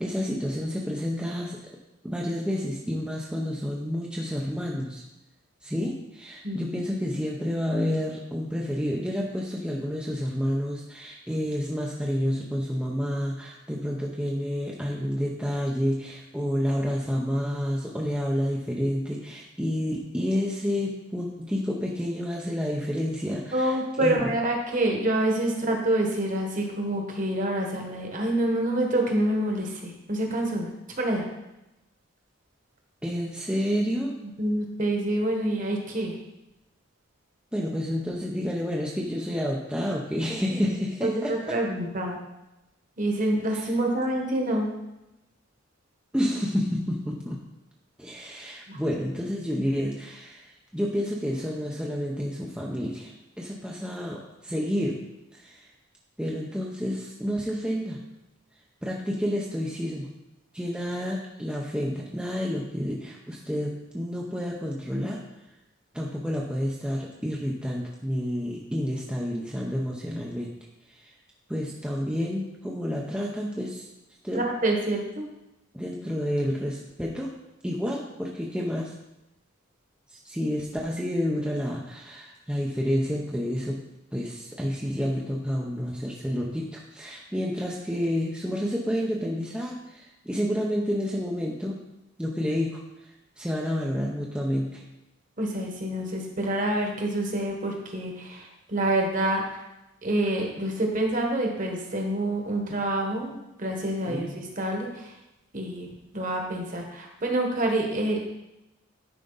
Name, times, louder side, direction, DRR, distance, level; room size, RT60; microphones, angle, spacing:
voice 1, 0.0-1.6 2.0-5.0 5.6-24.3 33.0-34.2 37.5-41.4 43.5-43.7 46.1-47.4 48.0-55.0 55.3-55.7 56.2-58.0 58.8-60.1 60.5-65.2 65.9-70.5 70.9-71.1 71.5-73.9 74.2-74.4 75.7-77.3 77.6-78.9 80.1-83.8 84.1-91.8 92.2-93.1 93.4-94.8 104.1-104.3, equal, 5° right, -3 dB, 0.6 m, -29 dB
voice 2, 23.5-30.7 31.0-31.2 34.2-36.1 41.0-42.2 43.0-44.7 48.7-48.8 74.3-75.2 95.4-99.6 100.0-105.1 105.5-108.2, right 1 dB, 40° right, 1 dB, 1.3 m, -27 dB
10.0 x 5.0 x 3.9 m, 0.94 s
head